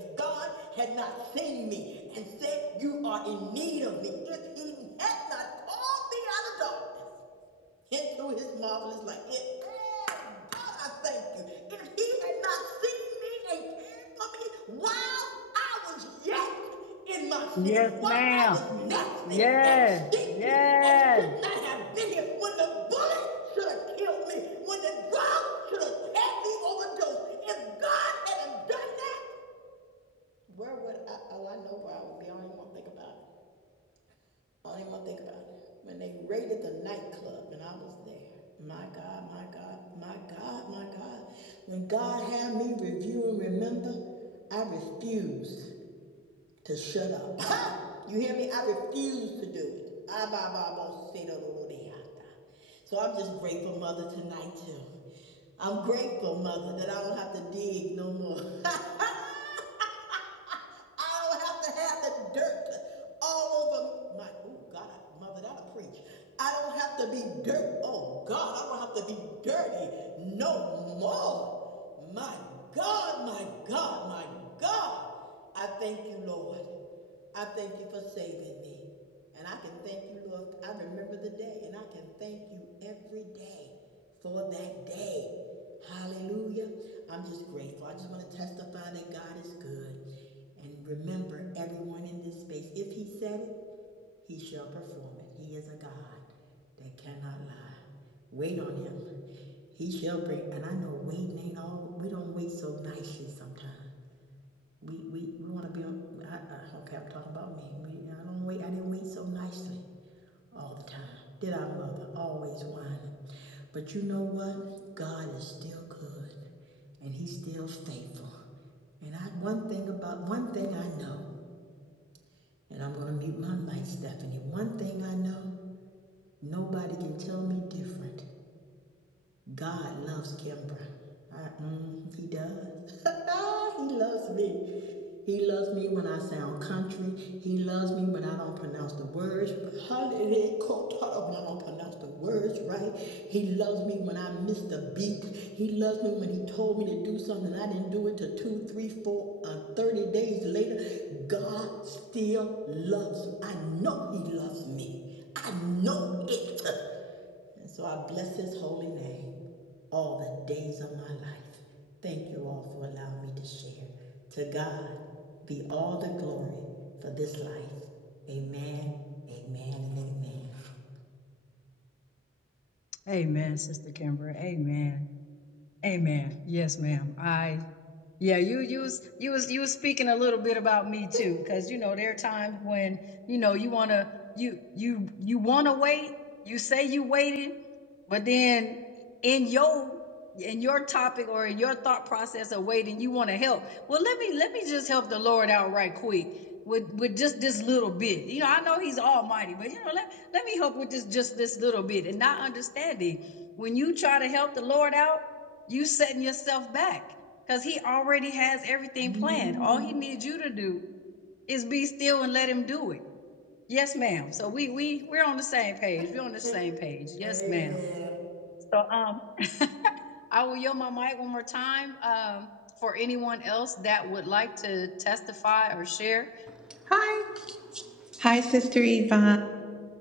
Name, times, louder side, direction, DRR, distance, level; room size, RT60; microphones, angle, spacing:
voice 1, 0.0-7.1 7.9-16.6 17.1-29.2 30.5-33.1 34.6-35.4 35.8-38.2 38.6-44.0 44.5-45.7 46.6-49.8 50.1-52.3 52.6-54.9 55.1-71.5 72.0-75.1 75.5-76.6 77.3-78.8 79.3-83.7 84.2-85.3 85.8-90.0 90.6-93.5 94.3-96.2 96.8-97.8 98.3-99.0 99.3-99.4 99.8-103.9 104.8-109.8 110.5-114.7 115.0-116.3 117.0-118.5 119.0-121.2 122.7-125.5 126.4-128.1 129.5-130.9 131.3-134.9 135.3-157.0 157.6-159.3 159.9-161.4 162.0-163.9 164.3-165.0 165.4-166.6 167.0-167.7 168.3-168.9 169.3-170.7 181.1-181.2 209.0-209.9 216.0-216.1 216.4-216.6 217.2-218.2, right 2 dB, 65° right, 2 dB, 1.0 m, -34 dB
voice 2, 17.6-18.6 19.3-20.1 20.4-21.3 173.1-175.1 175.8-177.6 178.2-183.0 183.3-184.1 184.4-186.1 186.5-187.6 188.1-188.8 189.2-190.0 190.3-196.3 196.7-203.2 203.6-205.2 205.7-207.0 207.5-210.8 211.5-213.0 213.7-217.8 218.7-219.9 220.3-222.5 222.8-226.3, left 6 dB, 40° left, 17 dB, 0.3 m, -27 dB
voice 3, 226.9-227.9 228.1-229.4, equal, 5° right, 7 dB, 0.7 m, -24 dB
18.5 x 6.4 x 6.8 m, 2.2 s
head